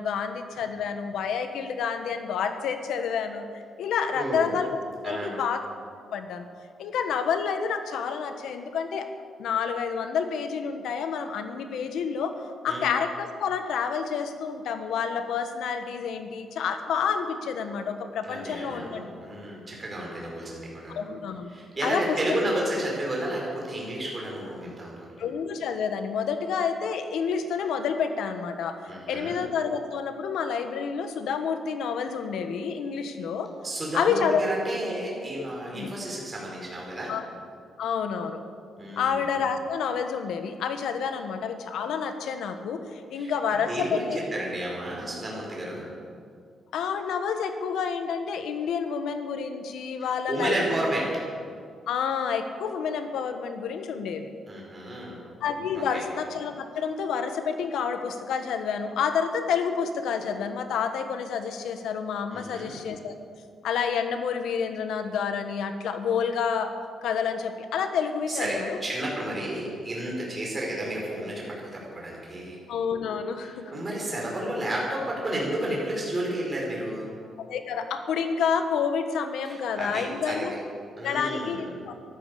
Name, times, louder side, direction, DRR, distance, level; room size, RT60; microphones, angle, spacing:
voice 1, 0.0-5.6 6.1-6.4 6.8-9.1 9.4-12.3 12.6-19.0 20.9-21.5 21.8-22.2 25.2-28.7 29.1-33.5 33.9-34.4 35.7-35.9 37.1-37.2 37.8-38.4 39.0-44.2 46.7-50.6 51.9-54.3 55.4-63.2 63.6-66.7 67.0-68.8 72.7-73.8 77.4-80.5 81.0-81.9, left 6 dB, 85° left, 7 dB, 1.2 m, -29 dB
voice 2, 4.1-4.5 5.0-5.4 12.7-12.8 18.2-21.0 21.5-25.1 28.9-29.4 33.6-37.1 38.8-39.2 43.1-45.9 50.0-51.2 54.5-55.2 55.7-56.0 62.3-62.7 68.3-72.6 73.4-77.2 79.5-80.6 81.0-81.7, right 1 dB, 20° right, -3 dB, 5.3 m, -32 dB
14.5 x 13.0 x 6.9 m, 2.2 s
cardioid pair, 155°, 0 cm